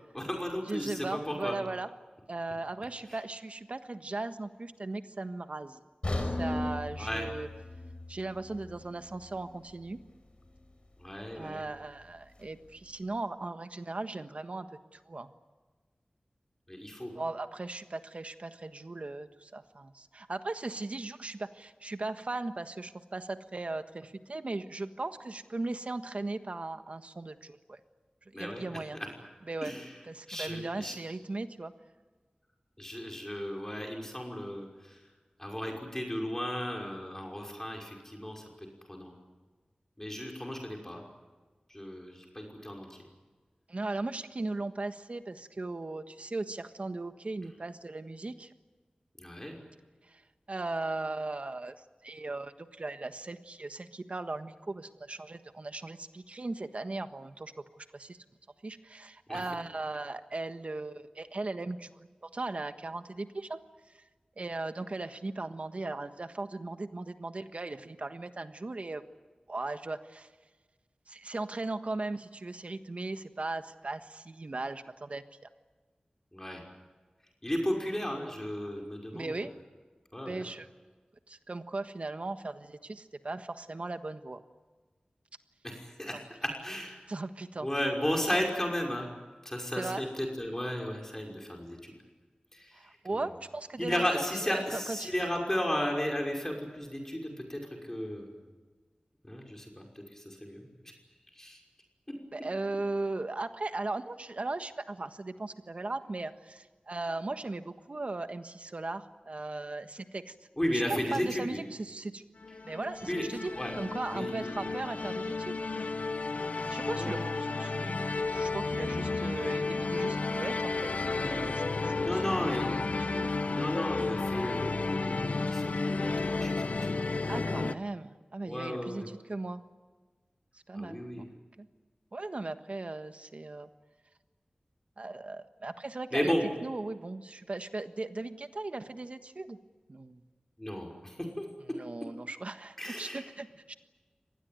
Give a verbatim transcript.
Moi non Je plus, je sais sais pas pas, voilà, pourquoi. voilà. Heu, après je suis pas je suis je suis pas très jazz non plus, je t'admets que ça me rase. Ça Ouais. je j'ai l'impression d'être dans un ascenseur en continu. Ouais, ouais. Heu et puis sinon, en en règle générale, j'aime vraiment un peu de tout, hein. Mais il Bon, faut. après, je suis pas très je suis pas très Jul, heu, tout ça, enfin, c après ceci dit, Jul, je suis pas je suis pas fan parce que je trouve pas ça très, heu, très futé, mais je je pense que je peux me laisser entraîner par un un son de Jul, ouais. Je il y Mais a il y ouais. a moyen. Beh, ouais, parce que, bah, mine de Je rien, c'est j rythmé, tu vois? je je ouais, il me semble, heu, avoir écouté de loin, heu, un refrain, effectivement, ça peut être prenant. Mais je autrement, je connais pas. Je j'ai pas écouté en entier. Non, alors moi, je sais qu'ils nous l'ont passé parce qu'au tu sais, au tiers-temps de hockey, ils nous passent de la musique. Ouais. Heu et heu, donc la la celle qui, heu, celle qui parle dans le micro parce qu'on a changé de on a changé de speakerine cette année, enfin, en même temps, je sais pas pourquoi je précise, tout le monde s'en fiche. Ouais. Heu, elle, heu, e elle, elle aime Jul. Pourtant, elle a quarante et des piges, hein et heu, donc elle a fini par demander, alors à force de demander, demander, demander, le gars, il a fini par lui mettre un Jul et heu, ouah, je dois c'est c'est entraînant quand même, si tu veux, c'est rythmé, c'est pas c'est pas si mal, je m'attendais à pire. Ouais. Il est populaire, hein, je me Mais demande, oui, heu ouais, beh, ouais. je écoute, comme quoi finalement faire des études, c'était pas forcément la bonne voie. Tant pis. Tant pis, tant pis. Ouais, bon, ça aide quand même, hein. Ça ça C'est vrai? serait peut-être, heu, ouais, ouais, ça aide de faire des études, quand Ouais, même. je pense que Si dès les ra l'instant si que ça quand quand tu si les rappeurs avaient avaient fait un peu plus d'études, peut-être que hein, je sais pas, peut-être que ça serait mieux. Beh, heu, après, alors non, je alors là, je suis pas enfin, ça dépend ce que tu appelles rap, mais heu, heu, moi, j'aimais beaucoup, heu, MC Solar, heu, ses textes. Oui, Je mais il suis a pas fait des fan de sa études, musique, c'est lui. c'est tu mais voilà, c'est ce que je te dis, Oui, ouais, comme quoi on peut être oui. rappeur et faire des études. Je sais pas s'il a fait des études. Je crois qu'il a juste, heu, il il est juste poète, en fait, et c'est tout, je Non, pense. non, il non, non, il a fait, heu, une licence de lettres, quelque chose comme ça. Ah quand même! Ah bah, il a Ouais, il a ouais, plus ouais. d'études que moi. C'est pas Ah oui, mal. Bon, oui. OK. Ouais, non, mais après, heu, c'est, heu heu, mais après, c'est vrai que Mais la la bon. techno, oui, bon, je suis pas je suis pas Da David Guetta, il a fait des études? Non. Non. Non, non, je crois je je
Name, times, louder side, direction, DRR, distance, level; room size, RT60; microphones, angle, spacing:
voice 1, 0.1-1.6 7.0-7.3 11.0-11.6 16.7-17.1 28.3-28.7 28.9-29.1 29.6-29.9 30.3-31.0 32.8-35.0 35.4-38.4 38.9-39.1 40.0-41.0 41.7-43.0 49.2-49.6 59.3-59.4 76.3-76.6 77.4-79.5 80.1-80.4 85.6-87.0 87.6-89.1 89.4-91.9 92.5-93.3 93.8-98.3 99.2-100.9 101.4-101.6 110.6-111.6 113.1-113.7 114.1-114.7 117.0-117.2 122.0-122.7 123.4-127.1 128.4-129.1 130.7-131.2 136.1-136.4 140.6-141.5 142.8-143.3, equal, 15° left, 1 dB, 5.7 m, -34 dB
voice 2, 0.7-1.9 2.3-5.8 6.4-7.5 8.1-10.0 11.3-15.3 17.1-27.8 28.3-29.0 29.5-29.7 30.1-31.7 43.7-48.5 50.0-50.2 50.5-51.7 52.0-58.2 58.6-61.9 62.2-63.6 63.9-64.0 64.4-69.0 69.5-70.3 71.1-75.2 79.1-79.5 80.2-80.7 81.3-84.4 87.1-87.7 89.8-90.0 92.7-94.0 94.4-95.1 102.3-110.3 110.7-112.3 112.6-115.6 116.7-117.9 118.3-123.3 127.3-129.6 130.7-131.2 131.6-131.7 132.1-133.7 135.0-136.4 136.6-139.6 139.9-140.2 141.7-143.7, right 2 dB, 55° right, 9 dB, 1.5 m, -38 dB
sound 1, 6.0-10.1 10.4-10.6 11.2-11.3, left 1 dB, 45° left, 4.8 m, -37 dB
sound 2, 112.4-127.7, left 3 dB, 70° left, 1.0 m, -32 dB
25.0 x 19.5 x 9.5 m, 1.3 s
wide cardioid pair, 60°, 3 cm